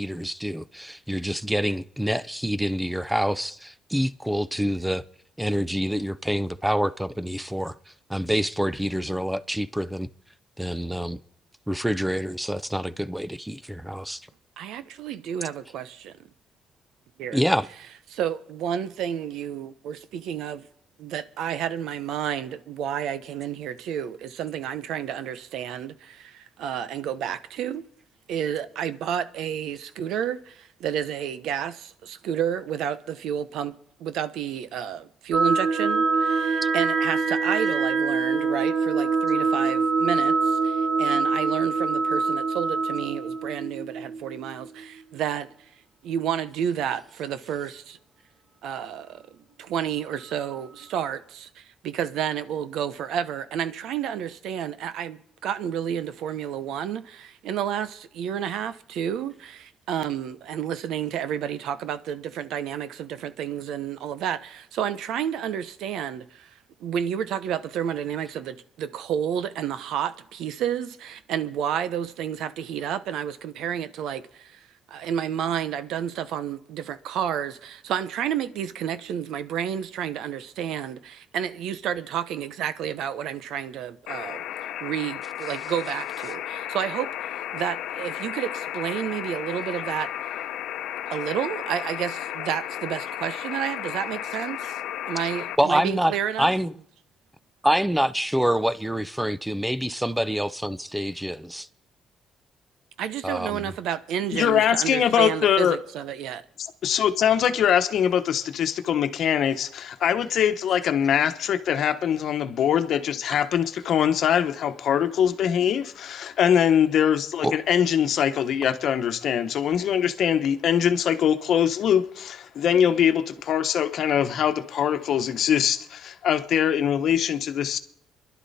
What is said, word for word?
heaters do. You're just getting net heat into your house equal to the energy that you're paying the power company for. Um, baseboard heaters are a lot cheaper than than um, refrigerators, so that's not a good way to heat your house. I actually do have a question here. Yeah. So one thing you were speaking of that I had in my mind, why I came in here too, is something I'm trying to understand uh, and go back to. Is I bought a scooter that is a gas scooter without the fuel pump, without the uh, fuel injection, and it has to idle, I've learned, right, for like three to five minutes. And I learned from the person that sold it to me, it was brand new, but it had forty miles, that you want to do that for the first uh, twenty or so starts, because then it will go forever. And I'm trying to understand, I've gotten really into Formula One in the last year and a half too, um, and listening to everybody talk about the different dynamics of different things and all of that. So I'm trying to understand, when you were talking about the thermodynamics of the the cold and the hot pieces and why those things have to heat up, and I was comparing it to, like, in my mind, I've done stuff on different cars. So I'm trying to make these connections. My brain's trying to understand. And it, you started talking exactly about what I'm trying to uh, read, like go back to. So I hope that if you could explain maybe a little bit of that, a little, I, I guess that's the best question that I have. Does that make sense? Am I, well, am I I'm being not, clear enough? I'm, I'm not sure what you're referring to. Maybe somebody else on stage is. I just don't um, know enough about engines. You're asking about the, the physics of it yet. So it sounds like you're asking about the statistical mechanics. I would say it's like a math trick that happens on the board that just happens to coincide with how particles behave. And then there's like an engine cycle that you have to understand. So once you understand the engine cycle closed loop, then you'll be able to parse out kind of how the particles exist out there in relation to this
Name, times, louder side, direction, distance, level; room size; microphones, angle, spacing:
voice 1, 0.0-5.0 5.4-7.7 8.1-10.1 10.6-11.2 11.7-14.2 17.3-17.7 95.6-96.7 97.6-101.7 103.2-103.6 117.4-117.5, equal, 5° right, 0.7 m, -26 dB
voice 2, 14.6-16.1 17.2-17.4 18.1-20.7 21.0-27.8 28.3-45.7 46.0-48.0 48.6-49.2 49.6-84.4 84.8-90.3 91.1-94.8 95.1-96.5 103.0-106.4, right 9 dB, 85° right, 0.8 m, -30 dB
sound 1, 35.3-44.8, right 4 dB, 70° right, 2.3 m, -24 dB
sound 2, 84.1-95.6, left 11 dB, 85° left, 0.8 m, -34 dB
voice 3, 104.3-105.8 106.8-127.8, left 9 dB, 70° left, 1.1 m, -22 dB
28.0 x 11.5 x 4.2 m
cardioid pair, 90°, 0 cm